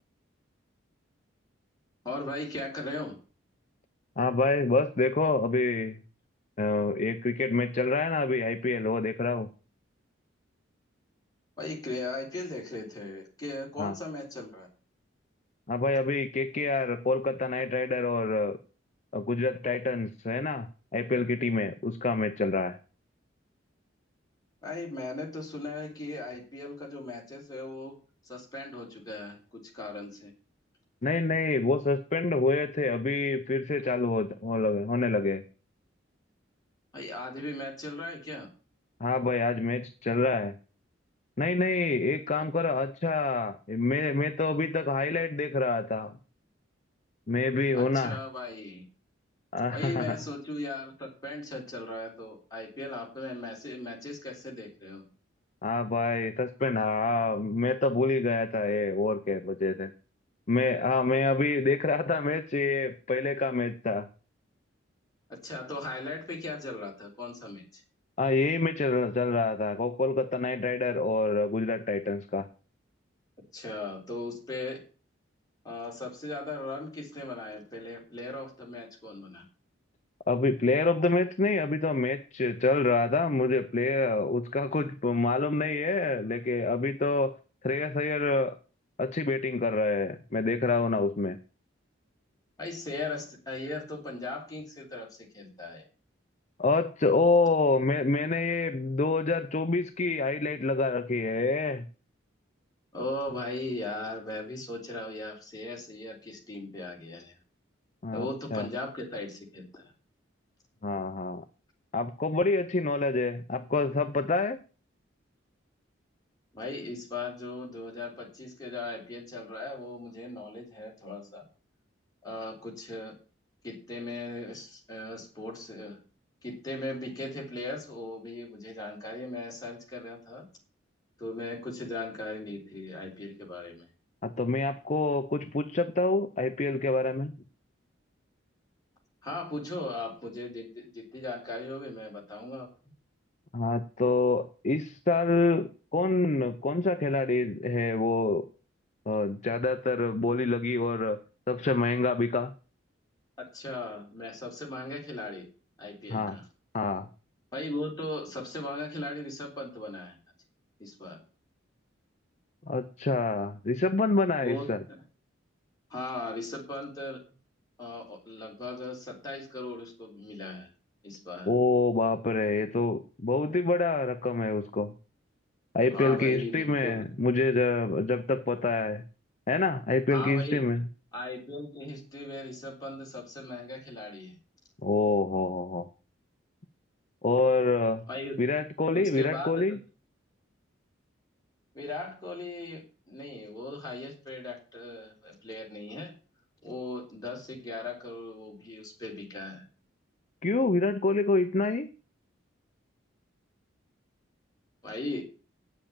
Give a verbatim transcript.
और भाई क्या कर रहे हो? हाँ भाई, बस देखो अभी अ, एक क्रिकेट मैच चल रहा है ना, अभी आईपीएल वो देख रहा हूँ। भाई आईपीएल देख रहे थे कि कौन हाँ। सा मैच चल रहा है? हाँ भाई, अभी केकेआर कोलकाता नाइट राइडर और अ, गुजरात टाइटंस है ना, आईपीएल की टीम है, उसका मैच चल रहा है। भाई मैंने तो सुना है कि आईपीएल का जो मैचेस है वो सस्पेंड हो चुका है कुछ कारण से। नहीं नहीं, वो सस्पेंड हुए थे, अभी फिर से चालू हो, हो लगे, होने लगे। भाई आज भी मैच चल रहा है क्या? हाँ भाई, आज मैच चल रहा है। नहीं नहीं, एक काम करो, अच्छा, मैं मैं तो अभी तक हाईलाइट देख रहा था। मैं भी होना। अच्छा भाई। भाई मैं सोचूं यार सस्पेंड शायद चल रहा है तो आईपीएल आप मैचेस मैचेस कैसे देख रहे हो? हाँ भाई, सस्पेंड, हाँ मैं तो भूल ही गया था ये ओवर के वजह से। मैं हाँ मैं अभी देख रहा था मैच, ये पहले का मैच था। अच्छा तो हाईलाइट पे क्या चल रहा था, कौन सा मैच? हाँ, यही मैच चल, चल रहा था, को, कोलकाता नाइट राइडर और गुजरात टाइटंस का। अच्छा तो उस पे आ, सबसे ज्यादा रन किसने बनाए, पहले प्लेयर ऑफ द मैच कौन बना? अभी प्लेयर ऑफ द मैच नहीं, अभी तो मैच चल रहा था, मुझे प्लेयर उसका कुछ मालूम नहीं है, लेकिन अभी तो श्रेयस अय्यर अच्छी बैटिंग कर रहे हैं, मैं देख रहा हूँ ना उसमें। भाई श्रेयस अय्यर तो पंजाब किंग्स की तरफ से खेलता है। अच्छा, ओ मैं मैंने ये दो हज़ार चौबीस की हाईलाइट लगा रखी है। ओ भाई यार मैं भी सोच रहा हूँ यार श्रेयस अय्यर किस टीम पे आ गया है। तो वो तो अच्छा। पंजाब के साइड से खेलता है। हाँ हाँ, आपको बड़ी अच्छी नॉलेज है, आपको सब पता है। भाई इस बार जो दो हज़ार पच्चीस के जो आईपीएल चल रहा है वो मुझे नॉलेज है थोड़ा सा। अ, कुछ कितने में स्पोर्ट्स कितने में बिके थे प्लेयर्स वो भी मुझे जानकारी है, मैं सर्च कर रहा था तो मैं कुछ जानकारी ली थी आईपीएल के बारे में। हाँ, तो मैं आपको कुछ पूछ सकता हूँ आईपीएल के बारे में। हाँ पूछो आप, मुझे जितनी जितनी जानकारी होगी मैं बताऊंगा आपको। हाँ, तो इस साल कौन कौन सा खिलाड़ी है वो अ, ज्यादातर बोली लगी और सबसे महंगा बिका। अच्छा, मैं सबसे महंगा खिलाड़ी आईपीएल हाँ का। हाँ। भाई वो तो सबसे महंगा खिलाड़ी ऋषभ पंत बना है आज, इस बार। अच्छा, ऋषभ पंत बना है वो, इस साल। हाँ ऋषभ पंत अ, लगभग सत्ताईस करोड़ उसको मिला है इस बार। ओ बाप रे, ये तो बहुत ही बड़ा रकम है उसको, आईपीएल हाँ की भाई हिस्ट्री बिल्कुल। में, मुझे जब जब तक पता है है ना, आईपीएल की हाँ हिस्ट्री भाई में। आईपीएल की हिस्ट्री में ऋषभ पंत सबसे महंगा खिलाड़ी है। ओ हो हो हो। और अ, भाई विराट कोहली, उसके विराट बाद कोहली। विराट कोहली नहीं, वो हाईएस्ट पेड एक्टर प्लेयर नहीं है। वो दस से ग्यारह करोड़ वो भी उस पे बिका है। क्यों विराट कोहली को इतना ही। भाई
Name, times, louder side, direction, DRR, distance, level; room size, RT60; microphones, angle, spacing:
voice 1, 2.0-3.2 11.6-14.7 24.6-28.0 28.2-30.3 36.9-38.5 47.7-48.9 49.7-55.1 65.3-67.8 73.5-74.8 75.6-79.4 92.6-95.8 102.9-107.4 108.1-109.9 116.5-121.4 122.2-123.1 123.6-126.0 126.4-130.5 131.2-133.9 139.2-142.7 153.4-155.5 155.8-156.4 157.5-160.2 160.8-161.2 164.4-165.0 165.9-167.2 167.8-170.7 171.0-171.5 175.9-177.1 180.1-180.6 181.1-184.4 188.1-188.4 188.9-189.8 191.7-196.1 196.6-199.6 204.8-205.2, left 2 dB, 20° left, -1 dB, 3.7 m, -38 dB
voice 2, 4.2-6.0 6.6-9.5 13.8-13.9 15.7-18.6 19.1-20.7 20.9-22.8 31.0-35.4 39.0-40.5 41.4-46.2 47.3-48.2 49.5-50.2 55.6-59.9 60.5-64.1 68.2-72.5 80.3-87.4 87.6-88.6 89.0-91.4 96.6-101.9 108.0-108.7 110.8-111.4 111.9-114.6 134.2-137.3 143.5-148.4 149.1-151.2 151.5-152.5 156.1-156.4 156.7-157.1 162.7-164.8 171.5-174.9 175.7-179.0 179.5-180.8 184.8-185.9 187.2-188.0 188.4-189.8 200.4-201.9, left 3 dB, 40° left, 10 dB, 0.6 m, -27 dB
8.9 x 7.5 x 8.8 m, 0.36 s
head